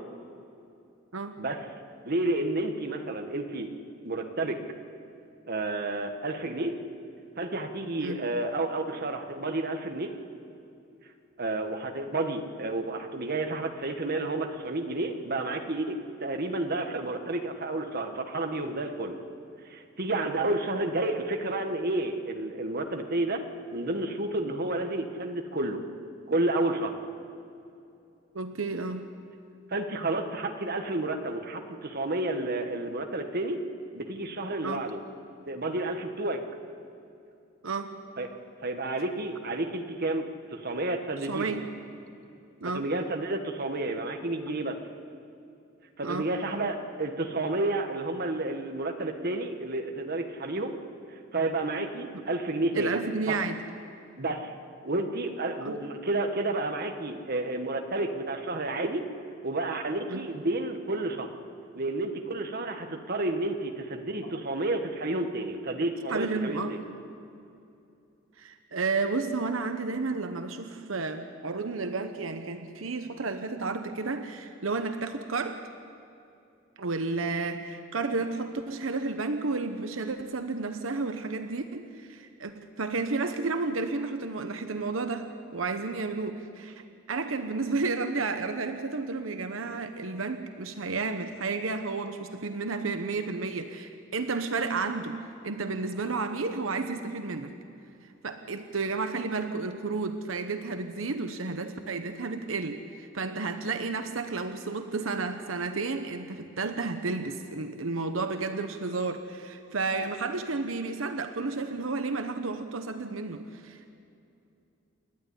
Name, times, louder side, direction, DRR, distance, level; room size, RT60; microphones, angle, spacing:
voice 1, 2.0-3.7 4.0-4.6 5.5-6.7 7.4-10.1 11.4-15.8 16.2-19.2 19.6-23.4 23.7-25.8 26.3-26.9 29.7-33.6 33.9-35.0 35.5-36.4 38.2-38.3 38.6-41.6 42.7-44.8 46.0-50.8 51.1-53.0 53.3-53.4 54.2-54.5 54.8-59.0 59.4-61.3 61.7-66.8, right 2 dB, 50° right, 5 dB, 1.6 m, -30 dB
voice 2, 28.3-29.1 34.6-34.9 37.6-38.0 41.3-41.6 42.6-42.9 46.0-46.3 52.7-53.6 55.6-55.7 60.1-60.3 64.2-64.3 66.1-66.8 68.4-75.6 76.8-86.8 87.1-95.2 95.4-97.5 98.2-113.9, right 3 dB, 90° right, 7 dB, 1.0 m, -32 dB
28.5 x 11.5 x 9.9 m, 2.6 s
head